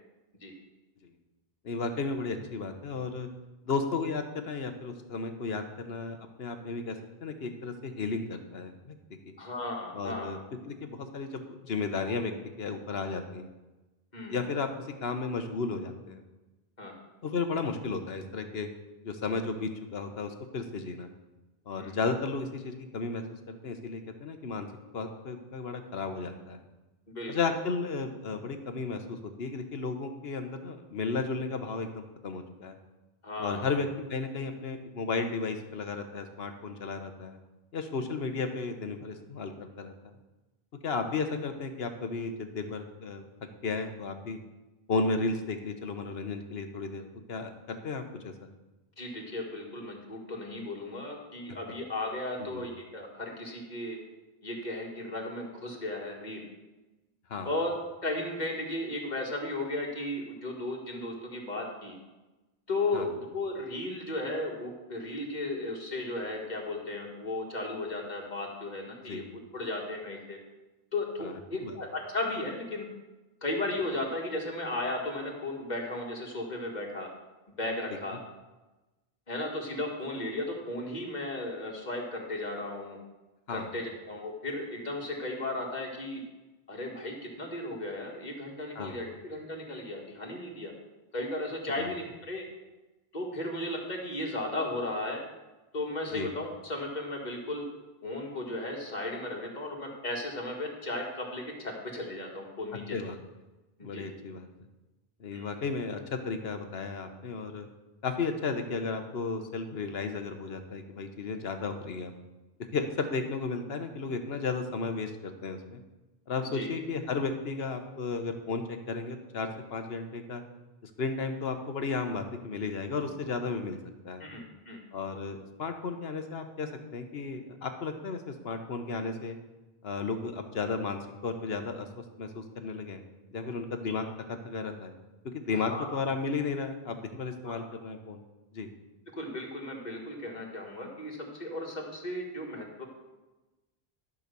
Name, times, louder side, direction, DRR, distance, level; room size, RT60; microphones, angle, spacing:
voice 1, 1.6-3.3 3.7-8.9 9.2-9.3 9.9-10.4 10.6-12.3 12.6-13.5 14.3-14.7 15.0-16.2 17.2-18.7 19.0-21.1 21.7-24.7 24.9-26.6 27.3-32.8 33.4-37.4 37.7-40.1 40.8-43.2 43.6-44.4 44.9-48.3 52.4-52.6 57.3-57.5 62.9-63.1 69.1-69.2 71.2-71.3 71.6-71.8 83.5-83.7 88.7-89.0 91.8-91.9 96.1-96.3 102.9-103.1 103.8-104.5 105.2-107.7 108.0-112.1 112.7-115.8 116.3-120.4 120.8-123.8 124.0-124.2 124.9-129.4 129.8-133.0 133.3-134.9 135.2-138.2 138.5-138.7, left 4 dB, 75° left, 7 dB, 1.3 m, -34 dB
voice 2, 9.4-10.3 14.1-14.3 16.8-16.9 21.8-21.9 27.1-27.3 33.2-33.6 49.0-54.0 54.4-56.5 57.4-57.7 58.0-62.0 62.7-69.2 69.5-70.4 70.9-72.9 73.4-77.1 77.6-78.2 79.3-83.0 83.5-86.2 86.7-90.7 91.1-92.4 93.1-95.2 95.7-97.6 98.0-103.0 103.9-104.0 105.3-105.5 116.5-116.7 124.2-124.8 135.5-135.9 137.5-137.6 139.1-142.9, left 2 dB, 45° left, -1 dB, 2.1 m, -35 dB
12.0 x 5.5 x 6.8 m, 1.1 s
omnidirectional pair, 1.0 m